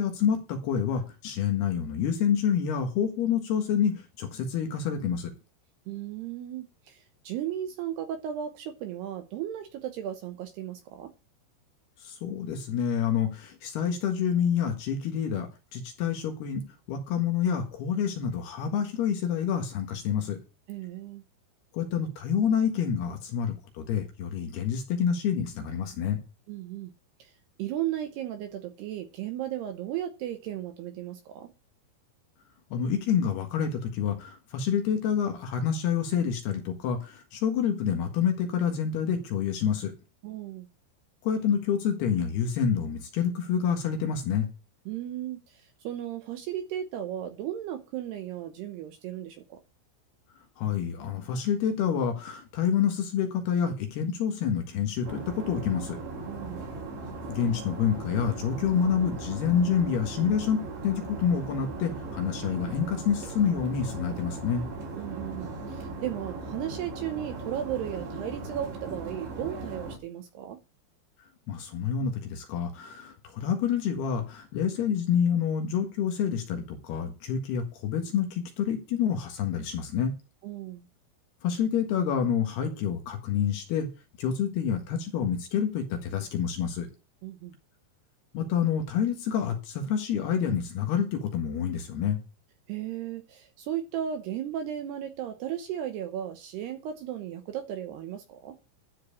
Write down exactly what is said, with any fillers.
集まった声は支援内容の優先順位や方法の調整に直接生かされています。うーん。住民参加型ワークショップにはどんな人たちが参加していますか？そうですね。あの、被災した住民や地域リーダー、自治体職員、若者や高齢者など幅広い世代が参加しています。ええ。こういったあの多様な意見が集まることで、より現実的な支援につながりますね。うんうん。いろんな意見が出たとき、現場ではどうやって意見をまとめていますか？あの意見が分かれたときは、ファシリテーターが話し合いを整理したりとか、小グループでまとめてから全体で共有します。うん。こうやっての共通点や優先度を見つける工夫がされてますね。うーん。そのファシリテーターはどんな訓練や準備をしているんでしょうか？はい、あのファシリテーターは対話の進め方や意見調整の研修といったことを受けます。うん。現地の文化や状況を学ぶ事前準備やシミュレーション的ことも行って、話し合いが円滑に進むように備えてますね。うんうん。でも話し合い中にトラブルや対立が起きた場合、どう対応していますか？まあ、そのような時ですか。トラブル時は冷静にあの状況を整理したりとか、休憩や個別の聞き取りっていうのを挟んだりしますね。うん。ファシリテーターがあの背景を確認して、共通点や立場を見つけるといった手助けもします。うんうん。またあの対立が新しいアイデアにつながるということも多いんですよね。へえ、そういった現場で生まれた新しいアイデアが支援活動に役立った例はありますか？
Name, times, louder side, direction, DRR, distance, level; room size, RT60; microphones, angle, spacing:
voice 1, 0.0-5.3 12.0-16.6 16.9-20.4 21.7-26.2 32.7-39.9 41.2-44.5 50.6-56.0 57.3-64.6 71.5-80.1 81.4-83.9 84.2-86.9 88.3-92.2, left 7 dB, 65° left, 5 dB, 3.1 m, -28 dB
voice 2, 5.9-11.1 20.7-21.2 26.5-26.9 27.2-27.3 27.6-31.5 40.2-40.7 44.9-49.6 56.3-56.7 64.9-70.6 80.4-80.9 87.2-87.6 92.7-98.6, right 11 dB, 75° right, 7 dB, 2.6 m, -35 dB
sound 1, 55.0-70.0, right 3 dB, 60° right, 5.5 m, -38 dB
12.5 x 4.5 x 8.4 m, 0.31 s
omnidirectional pair, 5.7 m